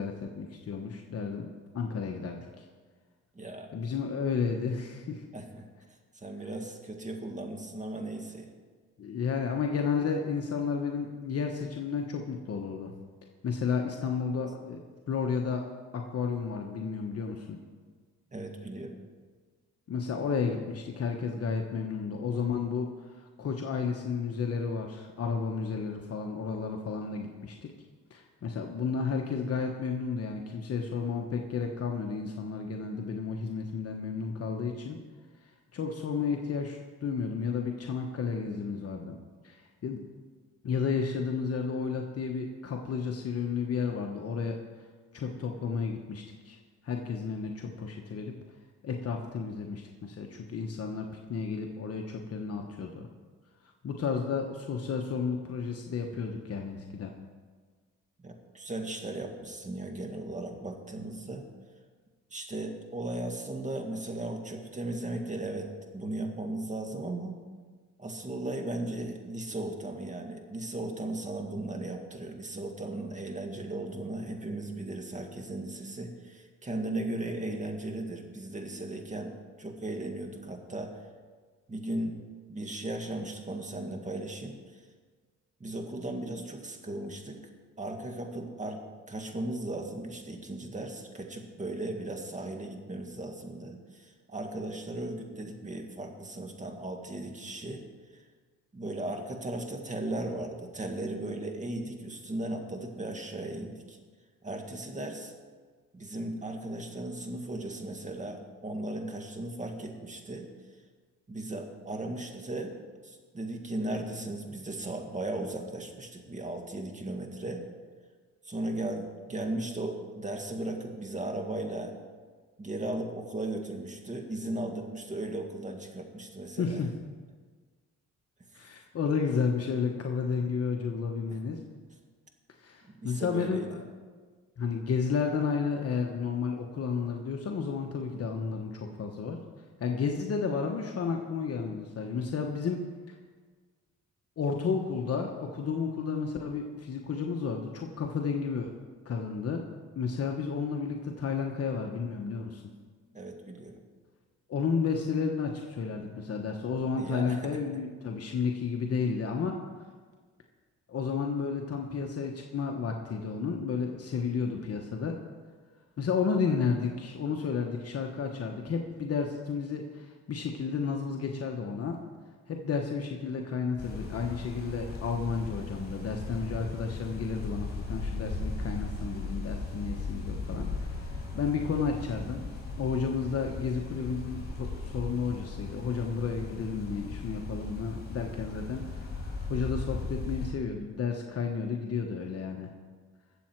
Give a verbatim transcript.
ziyaret etmek istiyormuş derdim. Ankara'ya giderdik. Ya. Bizim öyleydi. Sen biraz kötüye kullanmışsın ama neyse. Yani ama genelde insanlar benim yer seçimimden çok mutlu olurdu. Mesela İstanbul'da Florya'da akvaryum var. Bilmiyorum, biliyor musun? Evet, biliyorum. Mesela oraya gitmiştik. Herkes gayet memnundu. O zaman bu Koç ailesinin müzeleri var. Araba müzeleri falan, oralara falan da gitmiştik. Mesela bundan herkes gayet memnundu, yani kimseye sormama pek gerek kalmıyordu. İnsanlar genelde benim o hizmetimden memnun kaldığı için çok sormaya ihtiyaç duymuyordum. Ya da bir Çanakkale gezimiz vardı. Ya, ya da yaşadığımız yerde Oylat diye bir kaplıcasıyla ünlü bir yer vardı. Oraya çöp toplamaya gitmiştik. Herkesin eline çöp poşeti verip etrafı temizlemiştik mesela. Çünkü insanlar pikniğe gelip oraya çöplerini atıyordu. Bu tarzda sosyal sorumluluk projesi de yapıyorduk yani eskiden. Ya, güzel işler yapmışsın ya genel olarak baktığımızda. İşte olay aslında mesela o çöpü temizlemek değil, evet bunu yapmamız lazım ama asıl olay bence lise ortamı yani. Lise ortamı sana bunları yaptırıyor. Lise ortamının eğlenceli olduğunu hepimiz biliriz. Herkesin lisesi kendine göre eğlencelidir. Biz de lisedeyken çok eğleniyorduk. Hatta bir gün bir şey yaşamıştık, onu seninle paylaşayım. Biz okuldan biraz çok sıkılmıştık. Arka kapı ar kaçmamız lazımdı, işte ikinci ders kaçıp böyle biraz sahile gitmemiz lazımdı. Arkadaşları örgütledik, bir farklı sınıftan altı yedi kişi. Böyle arka tarafta teller vardı. Telleri böyle eğdik, üstünden atladık ve aşağıya indik. Ertesi ders bizim arkadaşların sınıf hocası mesela onların kaçtığını fark etmişti. Bizi aramıştı. Dedi ki neredesiniz? Biz de sağ, bayağı uzaklaşmıştık. Bir altı yedi kilometre. Sonra gel, gelmişti, o dersi bırakıp bizi arabayla geri alıp okula götürmüştü. İzin aldırmıştı. Öyle okuldan çıkartmıştı mesela. O da güzelmiş, öyle kafa dengi bir hoca bulabilmeniz. Lise Mesela benim böyleydi. hani gezilerden ayrı eğer normal okul anıları diyorsan o zaman tabii ki de anılarım çok fazla var. Yani gezide de var ama şu an aklıma gelmedi sadece. Mesela bizim ortaokulda, okuduğum okulda mesela bir fizik hocamız vardı. Çok kafa dengi bir kadındı. Mesela biz onunla birlikte Taylan Kaya var, bilmiyorum, biliyor musun? Evet, biliyorum. Onun bestelerini açıp söylerdik mesela derste. O zaman Taylan Kaya tabii şimdiki gibi değildi ama o zaman böyle tam piyasaya çıkma vaktiydi onun. Böyle seviliyordu piyasada. Mesela onu dinlerdik, onu söylerdik, şarkı açardık. Hep bir dersimizi bir şekilde nazımız geçerdi ona. Hep dersi bir şekilde kaynatırdık. Aynı şekilde Almanca hocam da. Dersten önce arkadaşlarım gelirdi bana. Furkan şu dersini kaynatsana bizim dersin neyse diyor falan. Ben bir konu açardım. O hocamız da Gezi Kulübü'nün sorumlu hocasıydı. Hocam buraya gidelim mi, şunu yapalım mı derken zaten hoca da sohbet etmeyi seviyordu. Ders kaynıyordu, gidiyordu öyle yani.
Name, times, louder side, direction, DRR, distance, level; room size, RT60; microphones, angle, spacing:
voice 1, 0.0-1.5 1.7-2.6 3.7-5.2 9.0-12.9 13.4-14.8 15.1-15.6 15.9-17.6 19.9-27.7 28.1-35.0 35.7-39.2 39.4-39.6 39.8-40.0 40.6-44.6 45.1-46.6 46.8-48.3 48.8-53.1 53.8-57.1 126.6-126.9 128.5-131.6 132.6-133.8 134.6-139.4 139.8-142.8 144.4-148.7 149.0-149.7 150.0-152.6 154.5-159.9 160.9-165.2 166.0-172.0 172.5-182.5 182.8-192.7, left 5 dB, 50° left, 2 dB, 1.1 m, -32 dB
voice 2, 3.3-3.7 5.3-8.5 18.3-18.9 58.2-61.5 62.3-67.4 68.0-79.3 79.6-81.0 81.7-82.2 82.5-84.8 85.6-87.4 87.8-97.8 98.1-98.2 98.7-104.0 104.4-105.3 105.9-110.5 111.3-112.8 113.0-117.6 118.4-121.9 122.6-126.8 132.8-133.8 153.1-153.8 157.0-157.6, right 1 dB, 25° right, 4 dB, 1.9 m, -37 dB
sound 1, 173.8-190.5, left 3 dB, 35° left, 4.4 m, -37 dB
20.5 x 7.6 x 4.6 m, 1.5 s
cardioid pair, 90°, 30 cm